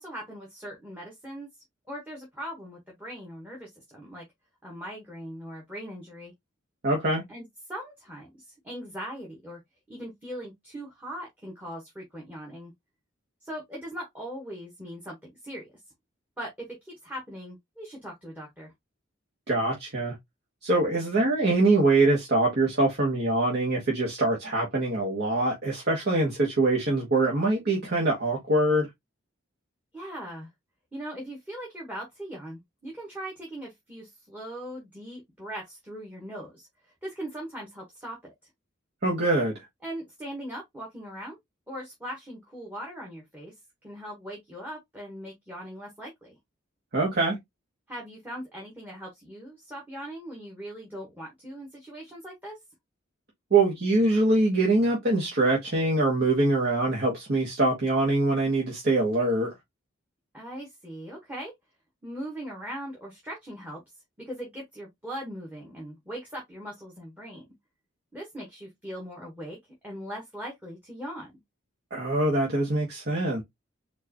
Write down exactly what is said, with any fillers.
also happen with certain medicines or if there's a problem with the brain or nervous system, like a migraine or a brain injury. Okay. And sometimes anxiety or even feeling too hot can cause frequent yawning. So it does not always mean something serious. But if it keeps happening, you should talk to a doctor. Gotcha. So, is there any way to stop yourself from yawning if it just starts happening a lot, especially in situations where it might be kind of awkward? Yeah. You know, if you feel like you're about to yawn, you can try taking a few slow, deep breaths through your nose. This can sometimes help stop it. Oh, good. And standing up, walking around, or splashing cool water on your face can help wake you up and make yawning less likely. Okay. Have you found anything that helps you stop yawning when you really don't want to in situations like this? Well, usually getting up and stretching or moving around helps me stop yawning when I need to stay alert. I see. Okay. Moving around or stretching helps because it gets your blood moving and wakes up your muscles and brain. This makes you feel more awake and less likely to yawn. Oh, that does make sense.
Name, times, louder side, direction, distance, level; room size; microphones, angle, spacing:
voice 1, 0.0-1.5 1.9-4.2 4.6-6.3 7.3-8.3 8.6-9.6 9.9-12.7 13.4-15.7 16.4-18.7 29.9-30.5 30.9-36.7 37.0-38.2 39.8-41.4 41.7-43.5 43.8-46.4 47.9-52.6 60.3-61.5 62.0-63.8 64.2-67.4 68.1-69.6 69.8-71.3, equal, 10° right, 1.2 m, -40 dB
voice 2, 6.8-7.2 19.5-20.1 20.6-28.9 39.0-39.5 46.9-47.4 53.5-59.5 71.9-73.4, right 2 dB, 55° right, 1.2 m, -24 dB
4.5 x 2.5 x 2.8 m
head